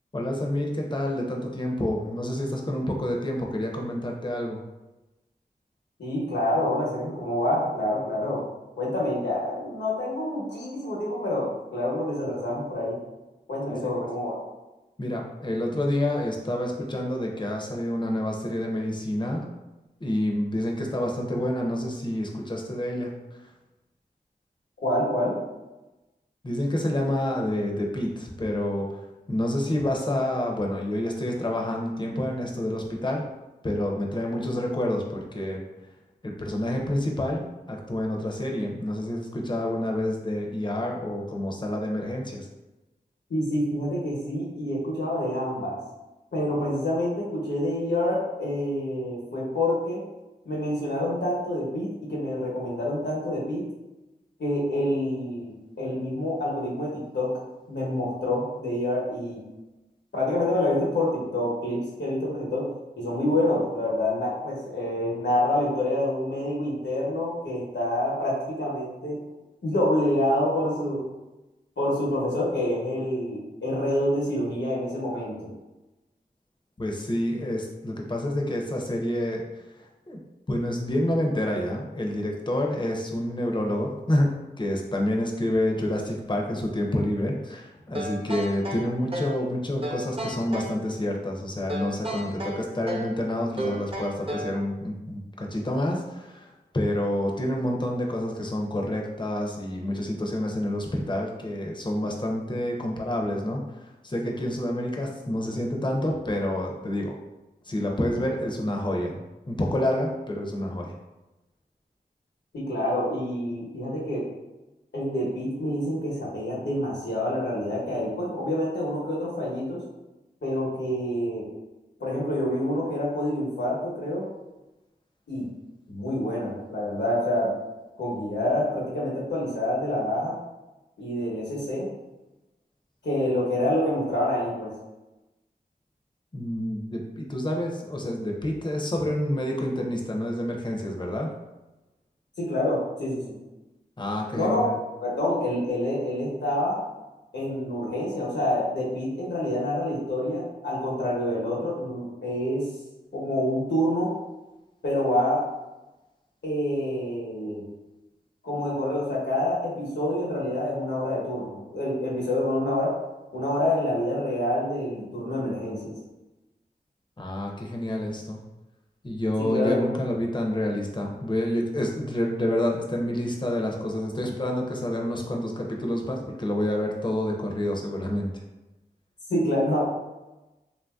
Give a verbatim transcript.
Hola Samir, ¿qué tal? De tanto tiempo. No sé si estás con un poco de tiempo, quería comentarte algo. Sí, claro, hola Sebas, ¿cómo vas? Claro, claro. Cuéntame, ya no tengo muchísimo tiempo, pero claro, nos desatrasamos por ahí. Cuéntame todo, ¿cómo va? Mira, el otro día estaba escuchando de que ha salido una nueva serie de medicina y dicen que está bastante buena. No sé si escuchaste de ella. ¿Cuál, cuál? Dicen que se llama The, The Pitt, pero no sé si vas a... Bueno, yo ya estoy trabajando tiempo en esto del hospital, pero me trae muchos recuerdos porque el personaje principal actúa en otra serie. No sé si has escuchado alguna vez de E R o como sala de emergencias. Sí, sí, fíjate que sí, y he escuchado de ambas, pero precisamente escuché de E R, eh, fue porque me mencionaron tanto de Pit y que me recomendaron tanto de Pit que el, el mismo algoritmo de TikTok me mostró de E R y prácticamente me lo he visto por TikTok, clips que he visto por TikTok y son muy buenos. La verdad, na- pues eh, narra la historia de un médico interno que está prácticamente doblegado por su, por su profesor, que es el R dos de cirugía en ese momento. Pues sí, es, lo que pasa es de que esta serie, bueno, es bien noventera ya. El director es un neurólogo que es- también escribe Jurassic Park en su tiempo libre, así que tiene mucho, mucho cosas que son bastante ciertas. O sea, no sé, cuando te toca estar en internados, quizás las puedas apreciar un, un cachito más, pero tiene un montón de cosas que son correctas y muchas situaciones en el hospital que son bastante comparables, ¿no? Sé que aquí en Sudamérica no se siente tanto, pero te digo, si la puedes ver, es una joya. Un poco larga, pero es una joya. Y claro, y fíjate que en The Pitt me dicen que se apega demasiado a la realidad, que hay, pues obviamente uno que otros fallitos, pero que, por ejemplo, yo vi uno que era código infarto, creo, y muy buena, la verdad, o sea, con guías prácticamente actualizadas de la A J A y del S C, que lo que era lo que mostraban ahí, pues. Mm, de- y tú sabes, o sea, de Pete es sobre un médico internista, no es de emergencias, ¿verdad? Sí, claro, sí, sí, sí. Ah, qué No, no, genial. perdón, él, él, él estaba en urgencia, o sea, The Pitt en realidad narra la historia, al contrario del otro, mm, es como un turno, pero va eh, como de correo, o sea, cada episodio en realidad es una hora de turno. El, el episodio dura una hora, una hora en la vida real del turno de emergencias. Ah, qué genial esto. Y Sí, yo, yo claro. nunca lo vi tan realista. Voy a- yo- es, de, de verdad, está en mi lista de las cosas. Estoy esperando que salgan unos cuantos capítulos más porque lo voy a ver todo de corrido seguramente. Sí, claro, no.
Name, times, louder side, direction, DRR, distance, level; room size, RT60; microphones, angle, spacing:
voice 1, 0.1-4.6 13.7-13.8 15.0-19.5 20.0-23.1 26.4-28.9 29.3-33.2 33.6-35.6 36.2-42.5 76.8-79.4 80.1-80.2 80.5-107.1 107.7-109.2 109.5-111.0 136.3-141.3 144.0-144.7 167.2-168.4 169.0-178.3, left 1 dB, 25° left, 0 dB, 0.6 m, -28 dB
voice 2, 6.0-8.4 8.8-13.0 13.5-14.4 24.8-25.4 43.3-45.8 46.3-50.0 50.4-53.6 54.4-57.3 57.7-59.4 60.1-62.7 63.0-69.2 69.6-71.0 71.8-75.5 112.5-114.2 114.9-119.8 120.4-121.5 122.0-124.2 125.3-125.5 125.9-127.5 128.0-130.4 131.0-131.9 133.0-134.7 142.4-143.4 144.3-144.7 145.0-146.8 147.3-152.7 153.1-154.1 154.8-155.4 156.4-157.6 158.4-162.9 163.3-165.9 169.4-169.9 179.3-179.8, left 1 dB, 85° left, -5 dB, 0.9 m, -27 dB
sound 1, 87.9-89.4 89.8-90.8 91.7-93.2 93.6-94.6, right 1 dB, 30° right, 0.6 m, -33 dB
2.9 x 2.6 x 2.3 m, 1.0 s
cardioid pair, 40°, 18 cm